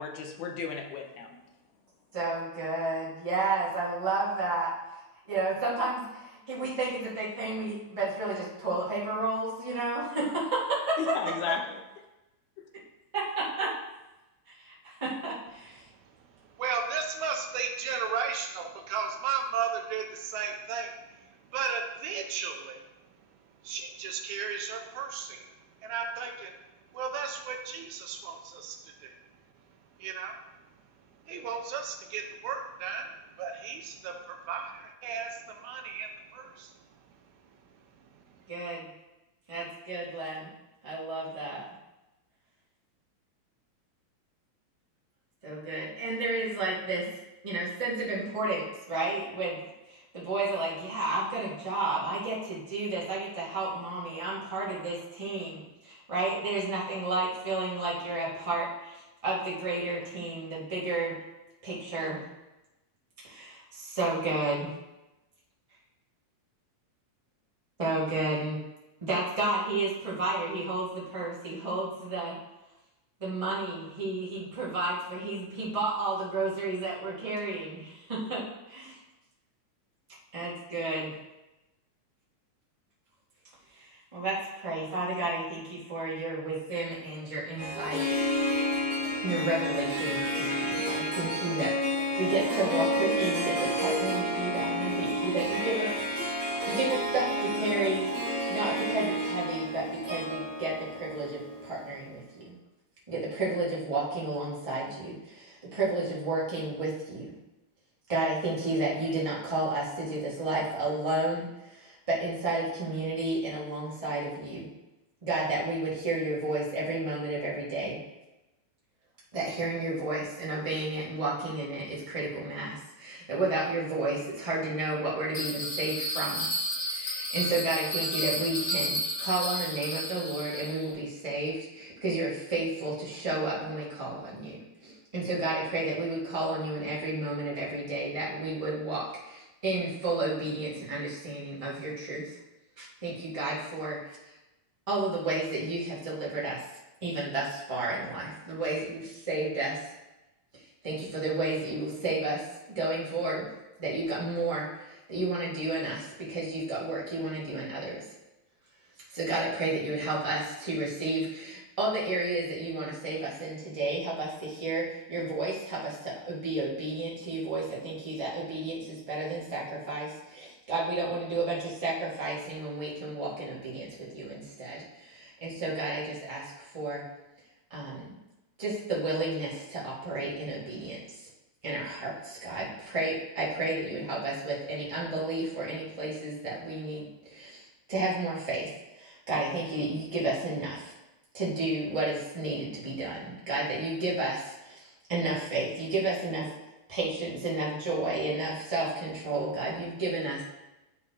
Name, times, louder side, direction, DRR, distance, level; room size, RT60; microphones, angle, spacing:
voice 1, 0.0-1.4 11.0-11.8 12.6-12.7, left 5 dB, 80° left, 3 dB, 2.2 m, -34 dB
voice 2, 2.1-4.7 5.3-11.0 13.1-13.7 14.6-15.8 38.5-38.9 39.5-40.5 40.8-41.6 45.4-47.1 47.4-49.6 49.9-61.2 61.6-62.2 63.2-64.7 67.8-68.6 69.0-72.4 73.2-79.0 80.3-81.1 83.7-88.0 89.2-95.9 96.6-98.0 98.5-102.5 103.1-107.3 108.1-114.7 115.2-118.0 119.3-126.5 126.9-142.4 142.8-144.2 144.9-146.6 147.0-149.9 150.5-152.5 152.7-153.5 153.8-158.0 159.1-177.0 177.7-178.1 178.6-181.3 181.6-188.7 189.0-190.9 191.3-196.5 196.9-200.4, right 2 dB, 20° right, -7 dB, 0.9 m, -32 dB
voice 3, 16.6-20.9 21.5-22.8 23.6-25.4 25.8-26.5 26.9-29.1 30.0-30.4 31.3-33.1 33.4-36.7, right 6 dB, 80° right, 3 dB, 1.8 m, -34 dB
Harp, 87.6-102.1, equal, 50° right, 0.8 m, -30 dB
Bell, 125.3-130.9, equal, 50° left, 1.8 m, -32 dB
10.5 x 4.0 x 2.8 m, 0.98 s
omnidirectional pair, 3.5 m